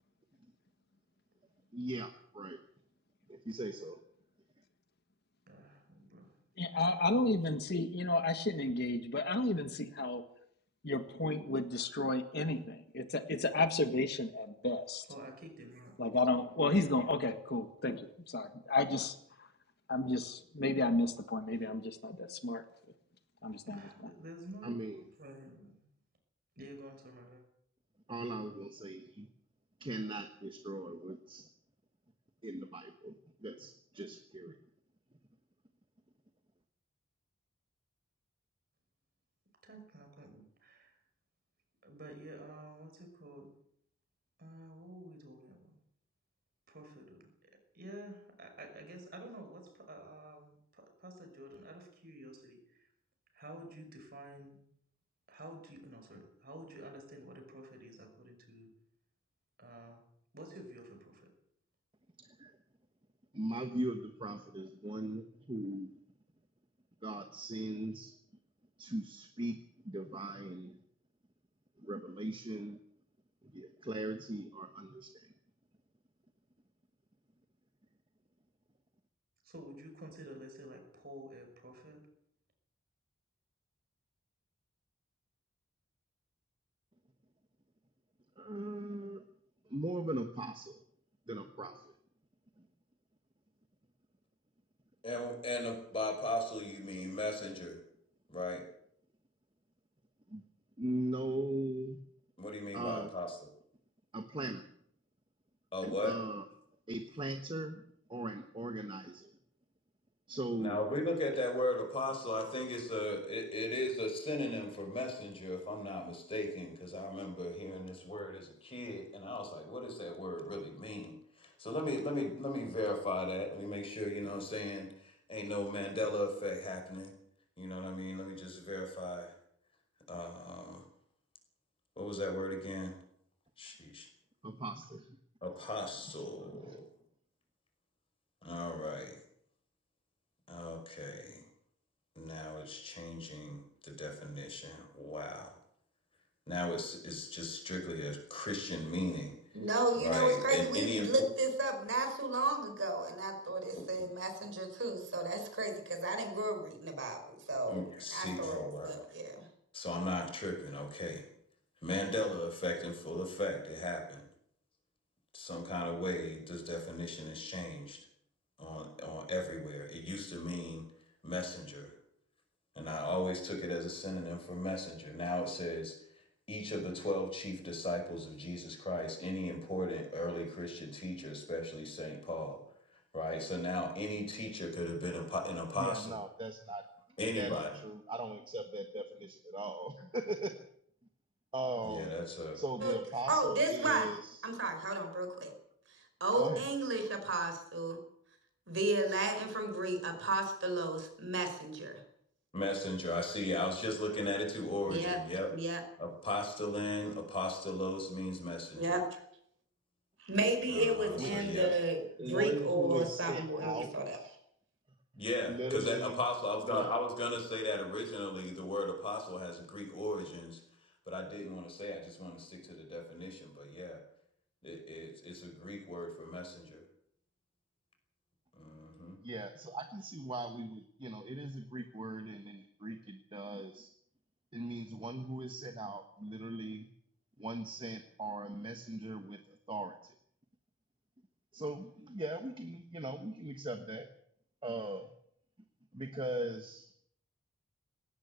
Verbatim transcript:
Yeah, right. If you say so. Yeah, I, I don't even see, you know, I shouldn't engage, but I don't even see how your point would destroy anything. It's a, it's an observation at best. Oh, I kicked him out. Like I don't, well, he's going, okay, cool, thank you, sorry. I just, I'm just, maybe I missed the point, maybe I'm just not that smart to understand this point. There's no, I mean, yeah, go on, sorry. All I was going to say is you cannot destroy what's in the Bible. That's just period. But yeah, uh, what's it called? Uh, what were we talking about? Prophethood. Yeah, I, I guess I don't know. What's um Pastor Jordan? Out of curiosity, how would you define? How do you? No, sorry. How would you understand what a prophet is according to? Uh, what's your view of a prophet? My view of the prophet is one who God sends to speak divine revelation, give clarity or understanding. So would you consider, let's say, like Paul a prophet? Uh, more of an apostle than a prophet. And, and by apostle, you mean messenger, right? No. What do you mean uh, by apostle? A planter. A what? Uh, a planter or an organizer. So now, if we look at that word apostle, I think it's a it, it is a synonym for messenger, if I'm not mistaken, because I remember hearing this word as a kid, and I was like, what does that word really mean? So let me let me let me verify that. Let me make sure, you know what I'm saying, ain't no Mandela effect happening. You know what I mean? Let me just verify. Um, what was that word again? Sheesh. Apostle. Apostle. All right. Okay. Now it's changing the definition. Wow. Now it's it's just strictly a Christian meaning. No, you right? know what's crazy? We Indian... looked this up not too long ago, and I thought it said messenger too. So that's crazy because I didn't grow up reading the Bible. So See, I thought oh, wow. it, yeah. So I'm not tripping. Okay. Mandela effect in full effect. It happened. Some kind of way this definition has changed on on everywhere. It used to mean messenger, and I always took it as a synonym for messenger. Now it says each of the twelve chief disciples of Jesus Christ, any important early Christian teacher, especially Saint Paul, right? So now any teacher could have been a, an apostle. Yeah, no, that's not anybody. That's true. I don't accept that definition at all. Um, yeah, that's a... So the apostle Oh, this is... one. I'm sorry, hold on real quick. Old English apostle, via Latin from Greek, apostolos, messenger. Messenger, I see. I was just looking at it to origin. Yep, yep. yep. Apostolin, apostolos means messenger. Yep. Maybe uh, it was in yeah. the Greek or something. Yeah, because that apostle, I was gonna, I was gonna say that originally the word apostle has Greek origins. But I didn't want to say, I just wanted to stick to the definition. But yeah, it, it's it's a Greek word for messenger. Mm-hmm. Yeah, so I can see why we would, you know, it is a Greek word, and in Greek it does, it means one who is sent out, literally one sent or a messenger with authority. So yeah, we can, you know, we can accept that uh, because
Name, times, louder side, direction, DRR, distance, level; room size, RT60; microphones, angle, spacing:
voice 1, 1.7-2.6 3.3-4.0 24.6-25.0 28.1-29.3 29.8-31.5 32.4-34.6 62.2-62.5 63.3-65.9 67.0-68.1 68.8-69.6 69.8-70.8 71.8-72.8 73.4-75.3 88.4-89.2 89.7-90.8 91.3-91.9 92.6-92.7 100.3-100.4 100.8-102.0 102.7-103.1 104.1-104.7 105.8-106.4 106.9-107.8 108.1-109.3 110.3-110.8 112.5-112.6 134.4-135.2 136.5-136.8 185.7-186.8 187.3-190.6 191.5-192.1 192.5-194.8 196.4-196.7 211.2-211.5 212.2-213.9 215.4-216.2 216.7-216.9 229.2-233.9 234.5-236.9 237.4-240.1 241.5-244.1 244.6-245.1 245.9-246.9, right 1 dB, 25° right, 8 dB, 1.2 m, -40 dB
voice 2, 5.5-6.3 15.1-16.0 23.6-25.8 26.6-27.4 39.6-41.0 41.8-43.5 44.4-45.8 46.7-52.9 53.3-54.6 55.3-58.7 59.6-60.0 60.3-61.3 79.4-82.0, right 1 dB, 50° right, 6 dB, 5.8 m, -51 dB
voice 3, 6.6-10.2 10.8-15.0 16.0-19.5 19.9-22.6 23.4-23.8, left 2 dB, 55° left, 9 dB, 1.6 m, -32 dB
voice 4, 95.0-97.8 98.3-98.6 102.4-103.4 105.7-106.1 110.6-127.1 127.6-129.3 130.1-130.8 132.0-132.9 133.6-134.1 135.4-136.8 138.4-139.2 140.5-141.5 142.2-145.5 146.5-149.4 150.0-151.1 153.8-154.1 157.7-159.1 159.7-161.3 161.8-164.2 165.3-168.0 168.6-170.9 171.2-171.9 172.8-176.0 176.5-182.6 183.1-186.2 187.2-187.8 191.8-192.6 202.5-205.5 206.0-209.0 210.7-211.7 215.2-220.6 221.1-224.0 224.6-226.8 228.6-229.2, left 1 dB, 30° left, 4 dB, 5.5 m, -38 dB
voice 5, 149.5-157.2 157.5-157.8 158.1-159.4 192.8-193.0 193.3-194.1 194.4-195.5 196.2-198.0 198.7-202.0 204.8-205.2 205.5-205.8 208.8-209.2 210.2-214.2, right 2 dB, 70° right, 6 dB, 5.1 m, -33 dB
19.0 x 17.0 x 8.3 m, 0.69 s
head